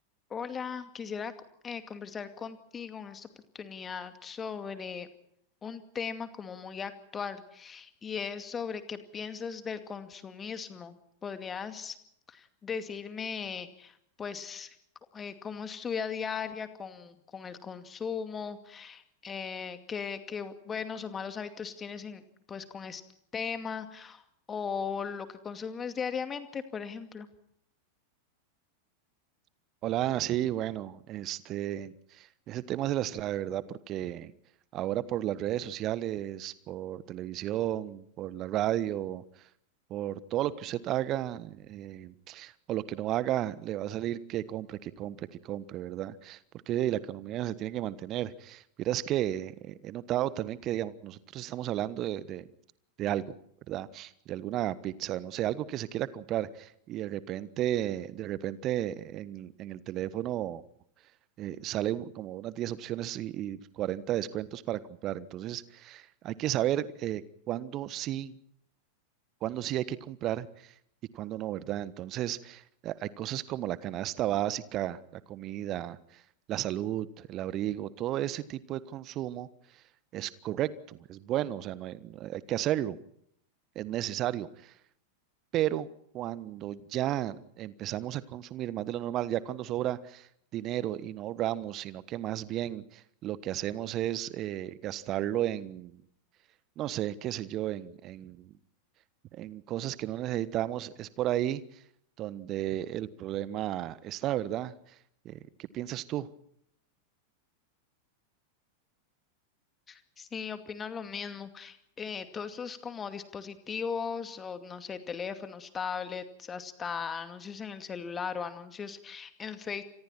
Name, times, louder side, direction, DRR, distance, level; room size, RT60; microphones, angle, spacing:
voice 1, 0.3-1.3 1.6-3.3 3.5-5.1 5.6-12.0 12.3-14.8 15.1-22.2 22.5-23.0 23.3-24.2 24.5-27.3 109.9-119.8, left 6 dB, 20° left, 9 dB, 2.4 m, -38 dB
voice 2, 29.8-34.3 34.7-39.2 39.9-46.4 46.7-52.4 53.0-53.2 53.7-60.6 61.4-68.4 69.4-70.7 71.1-76.2 76.5-79.5 80.1-83.0 83.7-84.7 85.5-85.9 86.1-96.0 96.8-98.5 99.3-101.6 102.2-104.9 105.2-105.4 105.7-106.3, right 13 dB, 35° right, 17 dB, 1.3 m, -33 dB
29.0 x 25.5 x 4.4 m, 0.69 s
figure-of-eight pair, 90°, 0 cm